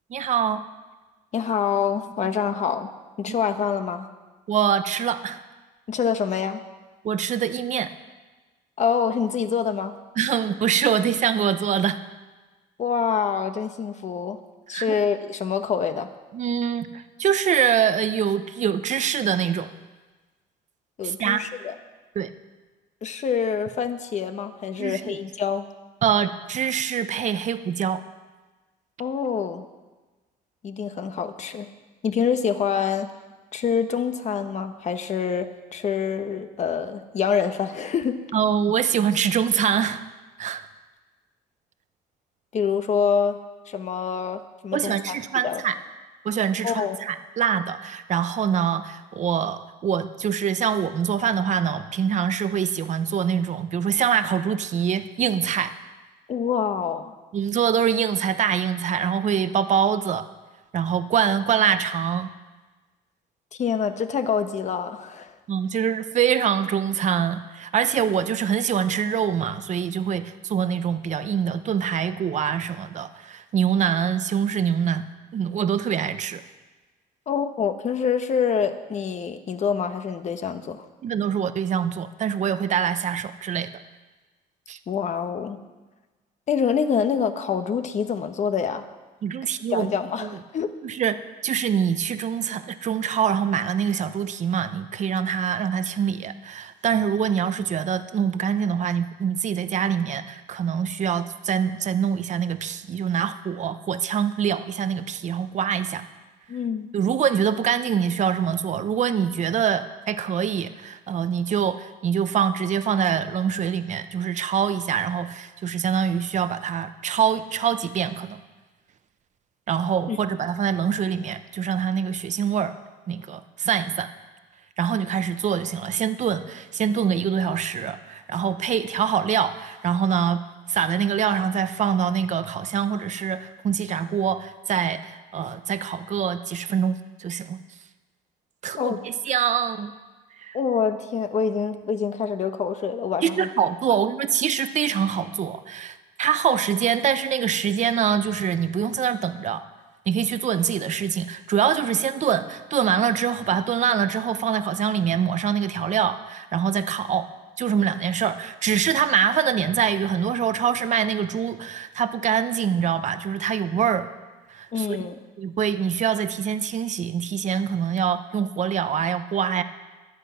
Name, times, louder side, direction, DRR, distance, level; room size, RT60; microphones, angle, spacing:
voice 1, 0.1-0.6 4.5-5.4 7.0-7.9 10.2-12.0 14.7-15.0 16.3-19.7 21.0-21.4 22.1-22.3 24.8-25.2 26.0-28.0 38.3-40.0 40.4-40.6 44.7-45.7 46.2-55.7 57.3-60.3 60.7-62.3 65.5-75.0 75.3-76.4 81.0-83.7 84.7-84.8 89.2-89.9 90.2-90.3 90.8-91.1 91.4-106.0 106.9-118.4 119.7-122.7 123.1-124.1 124.8-130.4 130.7-137.6 138.6-139.0 139.3-139.9 140.4-140.6 143.2-149.6 150.1-157.3 157.6-164.1 164.5-165.1 165.4-169.6, right 8 dB, 45° right, 11 dB, 0.8 m, -24 dB
voice 2, 1.3-2.9 3.2-4.1 5.9-6.6 8.8-10.0 12.8-14.4 14.7-16.1 21.0-21.7 23.0-25.7 29.0-29.6 30.6-31.7 32.0-33.1 33.5-38.2 42.5-43.4 43.7-45.1 45.4-45.6 46.6-47.0 56.3-57.1 63.6-65.3 77.3-80.9 84.9-85.6 86.5-88.8 89.7-90.7 106.5-106.9 120.1-120.2 138.8-139.0 140.5-143.5 164.7-165.1, left 7 dB, 45° left, 9 dB, 1.1 m, -26 dB
22.5 x 8.3 x 5.7 m, 1.2 s
cardioid pair, 110°, 17 cm